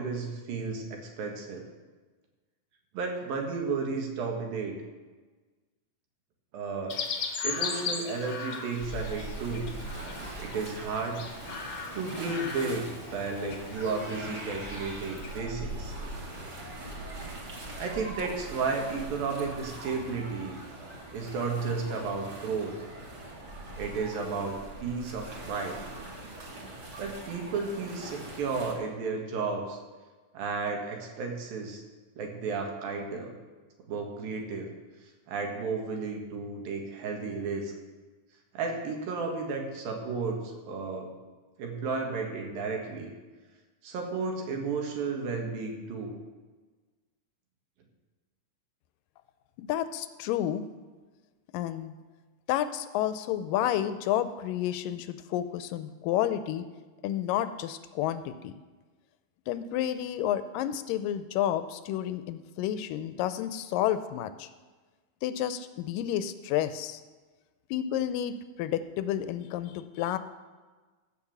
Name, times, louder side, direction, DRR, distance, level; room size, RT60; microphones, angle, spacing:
voice 1, 0.0-1.7 2.9-4.7 6.5-7.0 7.4-9.7 10.4-11.2 11.9-15.9 17.8-20.6 21.1-22.7 23.8-25.8 27.0-29.8 30.3-31.8 32.2-33.3 33.9-34.7 35.3-37.7 38.5-41.1 41.6-43.1 43.8-46.2, right 4 dB, 80° right, 1 dB, 3.5 m, -33 dB
Chirp tweet, 6.9-15.4, left 5 dB, 60° left, 1.2 m, -38 dB
sound 1, 8.8-28.7, right 1 dB, 35° right, 2.0 m, -41 dB
voice 2, 49.6-50.7 51.5-51.9 52.5-56.7 57.0-58.5 59.5-64.5 65.2-67.0 67.7-70.2, left 11 dB, 80° left, 11 dB, 2.2 m, -30 dB
15.5 x 5.3 x 7.3 m, 1.3 s
omnidirectional pair, 4.1 m